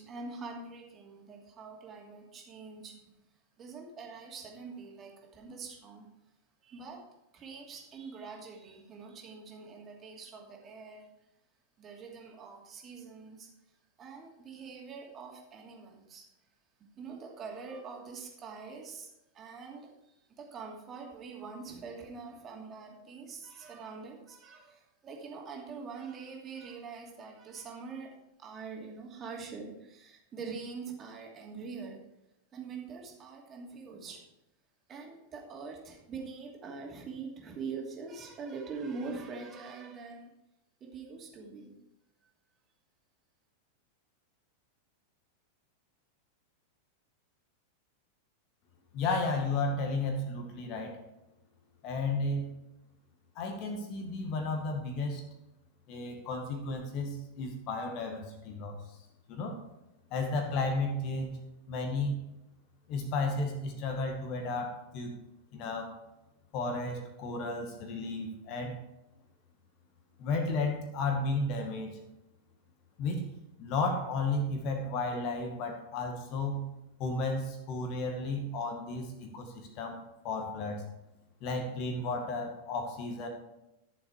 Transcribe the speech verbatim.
And heartbreaking, like how climate change doesn't arrive suddenly like a thunderstorm, but creeps in gradually, you know, changing in the taste of the air, the rhythm of the seasons, and behavior of animals. You know, the color of the skies and the comfort we once felt in our familiarities, surroundings. Like, you know, until one day we realize that the summer are, you know, harsher, the rains are angrier, and winters are confused. And the earth beneath our feet feels just a little more fragile than it used to be. Yeah, yeah, you are telling absolutely right. And uh, I can see the one of the biggest uh, consequences is biodiversity loss. You know, as the climate change, many species struggle to adapt quick enough. Forest, corals, relief, and wetlands are being damaged, which not only affect wildlife but also humans who rarely on this ecosystem for floods like clean water, oxygen,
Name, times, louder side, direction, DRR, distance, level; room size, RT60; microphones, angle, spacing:
voice 1, 0.0-3.0 3.6-6.0 6.6-7.0 7.3-11.0 11.8-13.5 14.0-16.3 17.0-19.1 19.3-19.9 20.4-28.1 28.4-32.0 32.5-34.2 34.9-40.3 40.8-41.7, right 4 dB, 25° right, 0 dB, 2.7 m, -44 dB
voice 2, 48.9-51.0 51.8-52.5 53.4-55.3 55.9-58.8 59.3-59.6 60.1-61.4 61.7-62.2 62.9-65.2 65.5-66.0 66.5-68.8 70.2-72.0 73.0-73.3 73.6-76.6 77.0-80.8 81.4-83.3, left 3 dB, 40° left, 3 dB, 1.9 m, -33 dB
13.0 x 7.0 x 4.8 m, 0.92 s
figure-of-eight pair, 90°, 0 cm